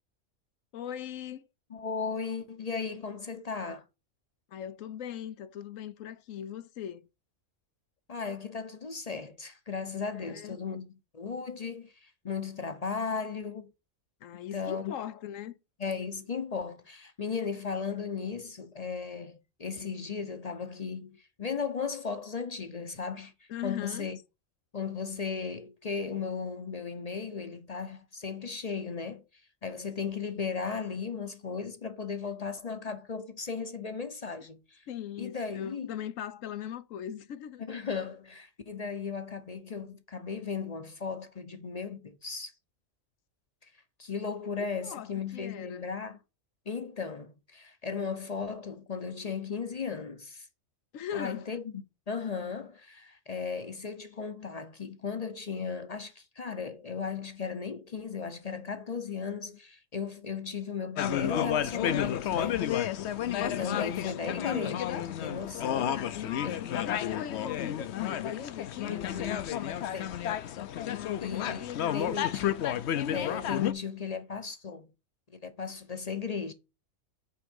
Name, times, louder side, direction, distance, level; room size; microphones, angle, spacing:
voice 1, 0.7-1.5 4.5-7.1 10.2-10.6 14.2-15.5 23.5-24.1 34.9-37.6 44.8-45.9 50.9-51.5 65.9-69.0 70.8-72.1, left 9 dB, 85° left, 1.1 m, -40 dB
voice 2, 1.7-3.8 8.1-13.7 14.5-14.9 15.8-24.2 24.7-29.2 29.6-34.9 35.2-35.9 37.6-42.5 44.0-46.2 46.7-50.5 51.1-51.7 52.1-62.6 63.4-66.0 66.4-66.6 68.8-69.6 69.9-70.2 71.2-71.7 71.9-72.5 73.1-74.9 75.3-76.5, left 5 dB, 35° left, 0.7 m, -36 dB
sound 1, 61.0-73.7, left 10 dB, 65° left, 0.9 m, -31 dB
8.6 x 3.7 x 5.2 m
omnidirectional pair, 1.3 m